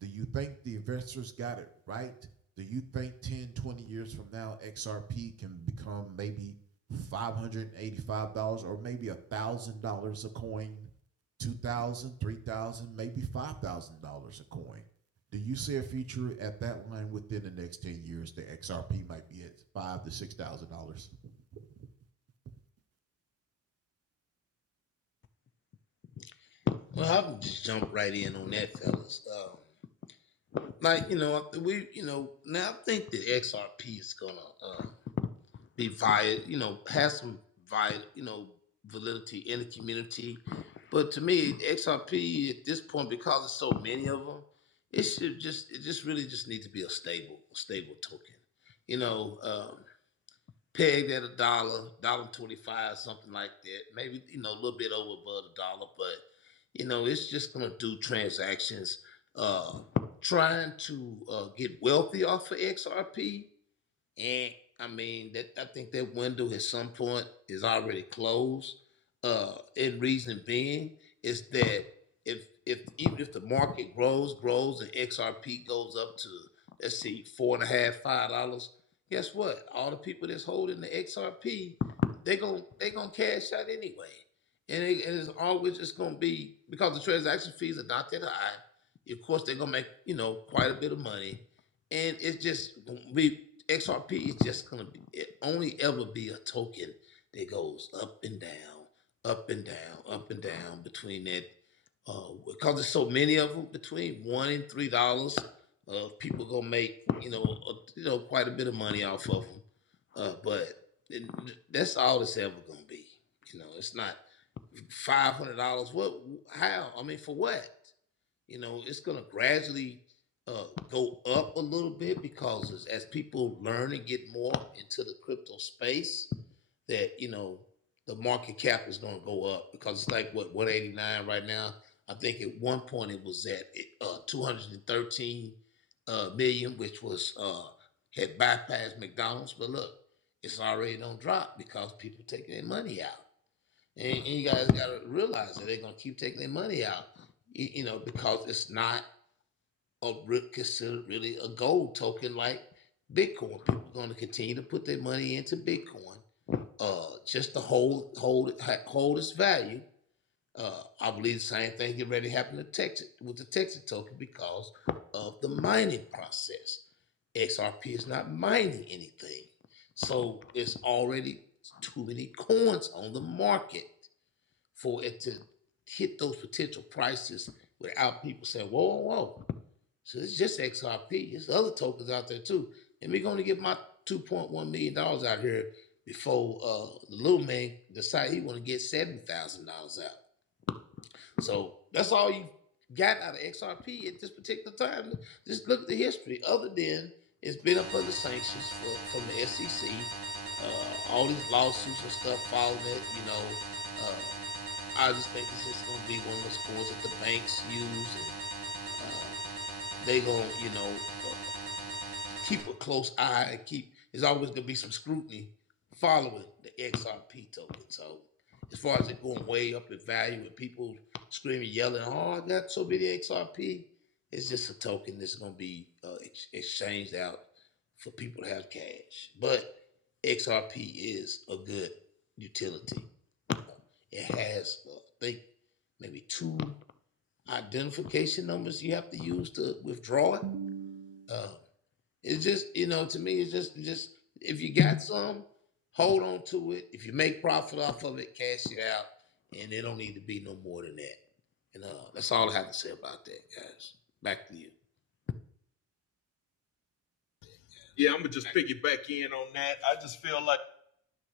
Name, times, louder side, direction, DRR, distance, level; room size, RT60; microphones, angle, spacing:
voice 1, 0.0-2.1 2.6-6.5 6.9-10.9 11.4-14.8 15.3-21.1 240.4-241.4, right 6 dB, 50° right, 10 dB, 0.9 m, -38 dB
voice 2, 26.7-29.6 30.5-34.9 35.8-37.4 37.7-38.5 38.8-44.4 44.9-48.2 48.9-49.8 50.7-56.2 56.7-63.5 64.2-64.5 64.8-68.7 69.2-70.9 71.2-71.8 72.3-72.4 72.7-76.5 76.8-78.7 79.1-84.2 84.7-88.6 89.1-91.4 91.9-93.3 93.7-98.9 99.2-101.4 102.1-105.4 105.9-109.6 110.1-110.7 111.1-113.1 113.5-114.1 114.7-117.7 118.5-120.0 120.5-126.3 126.9-127.6 128.1-131.7 132.1-135.5 136.1-137.7 138.1-139.9 140.4-143.2 144.0-147.3 147.5-149.0 150.0-152.6 153.1-156.2 156.5-159.8 160.5-166.8 167.3-169.4 169.7-171.4 171.6-173.8 174.8-175.4 175.9-177.5 177.8-179.4 180.1-182.7 183.0-183.8 184.1-185.6 186.1-190.2 191.0-192.5 192.9-197.1 197.4-200.1 200.6-203.6 204.0-204.3 204.9-208.4 208.9-209.4 210.0-211.4 212.4-213.8 214.1-215.5 216.0-218.2 218.7-221.0 221.3-223.8 224.3-227.4 228.0-229.6 230.2-231.9 232.4-233.0 233.5-233.8 234.1-235.4 236.0-236.7 237.5-240.4 241.3-241.6 242.2-244.1 244.4-245.4 245.9-249.0 249.5-251.2 251.7-253.9 254.2-254.7, left 8 dB, 40° left, 13 dB, 0.6 m, -32 dB
sound 1, 197.7-212.6, right 2 dB, 85° right, 2.8 m, -38 dB
voice 3, 258.0-260.6, left 13 dB, 85° left, 15 dB, 0.5 m, -30 dB
11.5 x 5.9 x 3.2 m, 0.66 s
cardioid pair, 90°, 30 cm